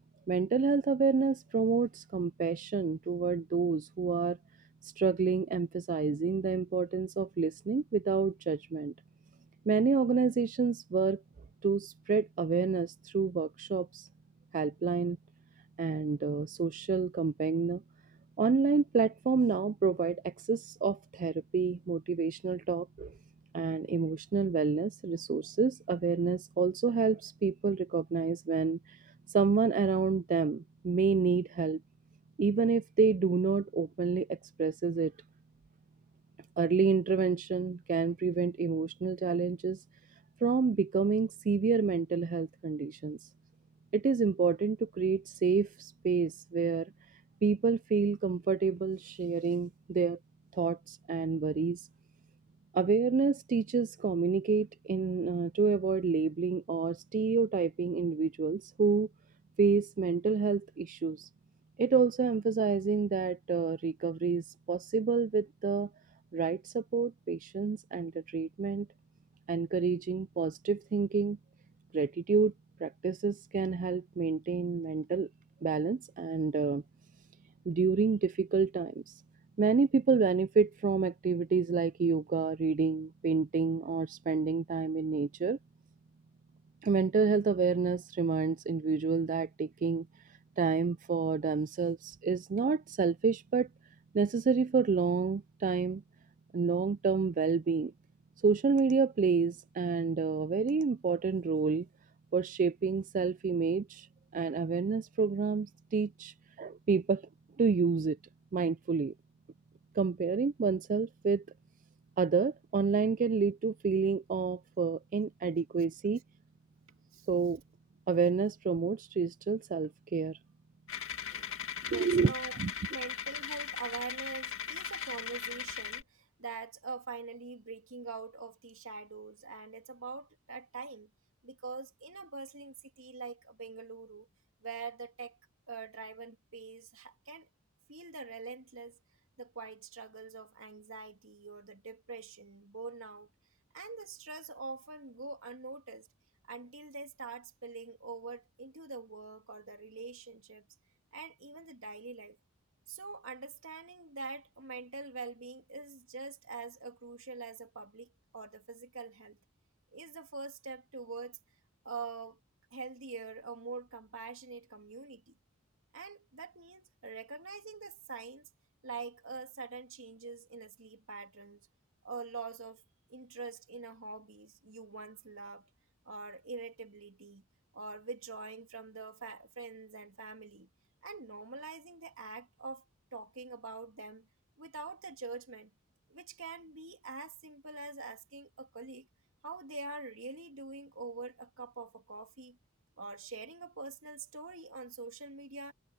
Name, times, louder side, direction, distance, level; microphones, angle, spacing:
voice 1, 0.3-4.4 4.8-8.9 9.7-11.2 11.6-14.1 14.5-15.2 15.8-17.8 18.4-23.1 23.5-29.0 29.3-31.8 32.4-35.1 36.6-39.8 40.4-43.3 43.9-46.9 47.4-50.2 50.5-51.9 52.7-59.1 59.6-61.3 61.8-65.9 66.3-68.9 69.5-71.4 71.9-72.5 72.8-75.3 75.6-76.8 77.7-79.2 79.6-85.6 86.8-90.1 90.6-93.7 94.1-96.0 96.5-97.9 98.4-101.9 102.3-104.1 104.3-107.2 107.6-108.2 108.5-109.1 109.9-111.4 112.2-116.2 117.3-117.6 118.1-120.4 121.9-122.3 122.6-122.7, right 5 dB, 40° right, 0.4 m, -29 dB
sound 1, 120.9-126.0, left 8 dB, 70° left, 2.2 m, -39 dB
voice 2, 121.8-122.6 122.9-131.1 131.4-134.3 134.6-135.4 135.7-137.5 137.9-139.0 139.4-143.3 143.7-146.1 146.5-150.7 151.1-152.4 152.9-158.1 158.3-159.4 159.9-161.4 161.8-162.4 162.7-165.3 165.9-168.5 168.8-171.6 172.0-172.8 173.1-175.7 176.0-177.4 177.7-180.7 181.0-182.8 183.1-184.3 184.6-185.7 186.1-189.1 189.4-192.6 193.0-195.7, right 4 dB, 75° right, 2.7 m, -44 dB
head